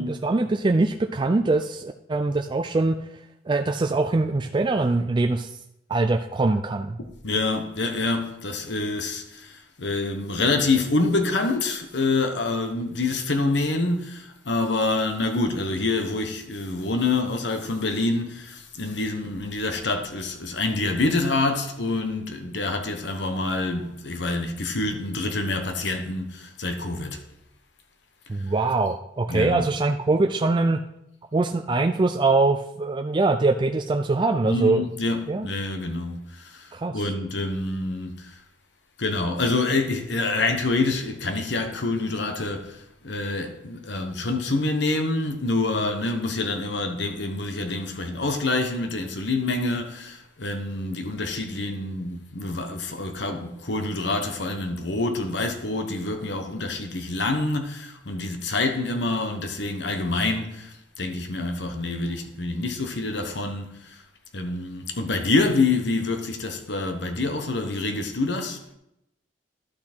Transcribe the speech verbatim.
Das war mir bisher nicht bekannt, dass, ähm, das auch schon, äh, dass das auch im, im späteren Lebensalter kommen kann. Ja, ja, ja, das ist äh, relativ unbekannt, äh, äh, dieses Phänomen. Aber na gut, also hier, wo ich äh, wohne, außerhalb von Berlin, in, diesem, in dieser Stadt, ist, ist ein Diabetesarzt und der hat jetzt einfach mal, ich weiß nicht, gefühlt ein Drittel mehr Patienten seit Covid. Wow, okay, ja. Also scheint Covid schon einen großen Einfluss auf ähm, ja, Diabetes dann zu haben. Also, ja, ja? ja genau. Krass. Und ähm, genau, also ich, rein theoretisch kann ich ja Kohlenhydrate äh, äh, schon zu mir nehmen, nur ne, muss ja dann immer de- muss ich ja dementsprechend ausgleichen mit der Insulinmenge. Ähm, die unterschiedlichen Kohlenhydrate, vor allem in Brot und Weißbrot, die wirken ja auch unterschiedlich lang. Und diese Zeiten immer und deswegen allgemein denke ich mir einfach, nee, will ich, will ich nicht so viele davon. Und bei dir, wie, wie wirkt sich das bei, bei dir aus oder wie regelst du das?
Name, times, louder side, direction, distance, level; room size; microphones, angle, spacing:
voice 1, 0.0-3.0 3.5-5.5 5.9-7.0 28.3-30.8 31.3-34.8 35.3-35.5 36.7-37.0, right 3 dB, 25° right, 0.4 m, -23 dB
voice 2, 7.0-27.2 29.3-29.6 34.4-38.3 39.0-64.0 64.3-68.6, left 2 dB, 65° left, 1.1 m, -26 dB
11.5 x 6.1 x 4.4 m
head